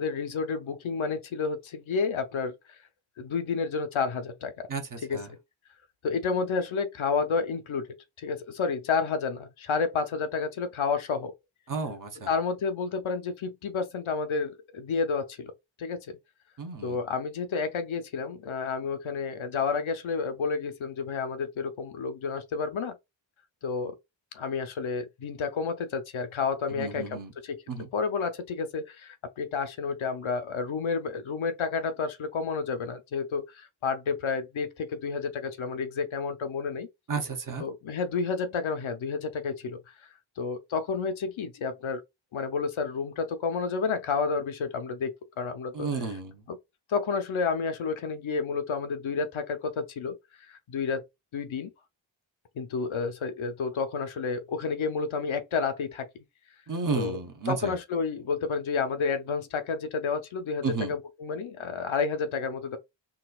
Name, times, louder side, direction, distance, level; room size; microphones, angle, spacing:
voice 1, 0.0-2.5 3.2-4.7 5.0-5.4 6.0-7.9 8.2-11.3 12.3-15.5 15.8-16.2 16.8-23.0 23.6-23.9 24.3-27.6 27.9-36.9 37.6-39.8 40.4-42.0 42.3-46.2 46.5-46.6 46.9-50.2 50.5-51.0 51.3-51.7 52.6-56.2 57.0-57.2 57.5-62.8, left 5 dB, 85° left, 0.7 m, -30 dB
voice 2, 4.7-5.3 11.7-12.3 16.6-17.0 26.8-27.3 27.7-27.9 37.1-37.7 45.7-46.4 56.7-57.7 60.6-60.9, right 4 dB, 45° right, 0.7 m, -32 dB
3.9 x 2.3 x 2.3 m
wide cardioid pair, 135°, 47 cm